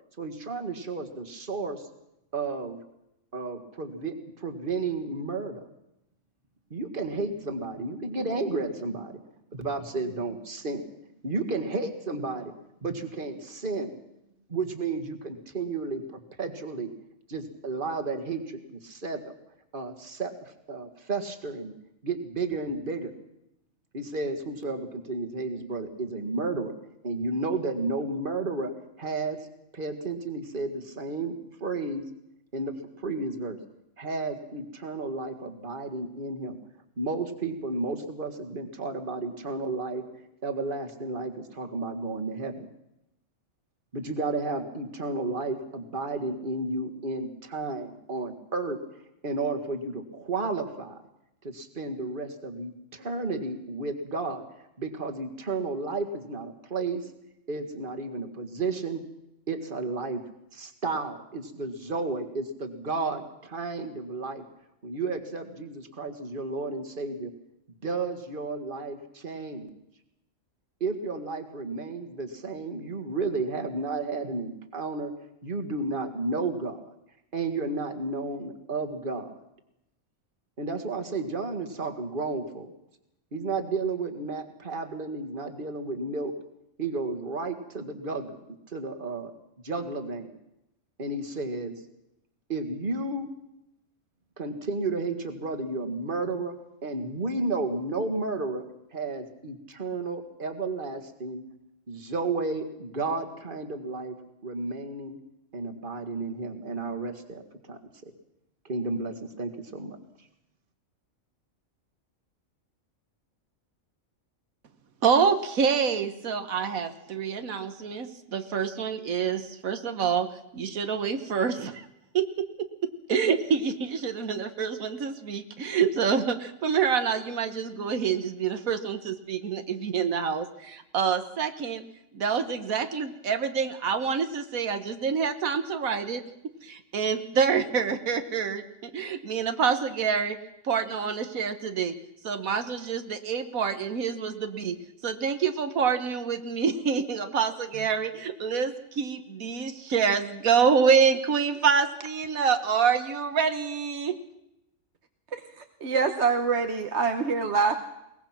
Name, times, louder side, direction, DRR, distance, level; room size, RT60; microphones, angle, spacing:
voice 1, 0.2-1.9 2.3-2.8 3.3-5.7 6.7-9.2 9.5-10.9 11.2-12.5 12.8-13.9 14.5-16.9 17.3-19.3 19.7-21.7 22.0-23.1 23.9-26.7 27.0-28.7 29.0-29.4 29.7-31.3 31.6-32.0 32.5-33.6 34.0-36.6 37.0-40.0 40.4-42.7 43.9-48.8 49.2-51.0 51.4-54.4 54.8-57.1 57.5-59.0 59.5-60.2 60.5-64.4 64.8-67.3 67.8-69.7 70.8-75.1 75.4-77.0 77.3-79.4 80.6-82.7 83.3-86.3 86.8-88.4 88.7-89.3 89.6-90.4 91.0-91.7 92.5-93.3 94.4-96.6 96.8-98.6 98.9-101.4 101.9-104.2 104.4-105.2 105.5-107.4 107.7-108.1 108.7-110.0, right 3 dB, 40° right, 5 dB, 2.0 m, -32 dB
voice 2, 115.0-120.3 120.5-121.9 122.1-131.8 132.1-136.2 136.6-140.4 140.6-141.9 142.2-144.8 145.0-154.2, right 6 dB, 85° right, 9 dB, 1.6 m, -26 dB
voice 3, 155.8-157.7, right 5 dB, 55° right, 6 dB, 1.4 m, -24 dB
22.5 x 19.5 x 6.0 m, 0.86 s
omnidirectional pair, 1.4 m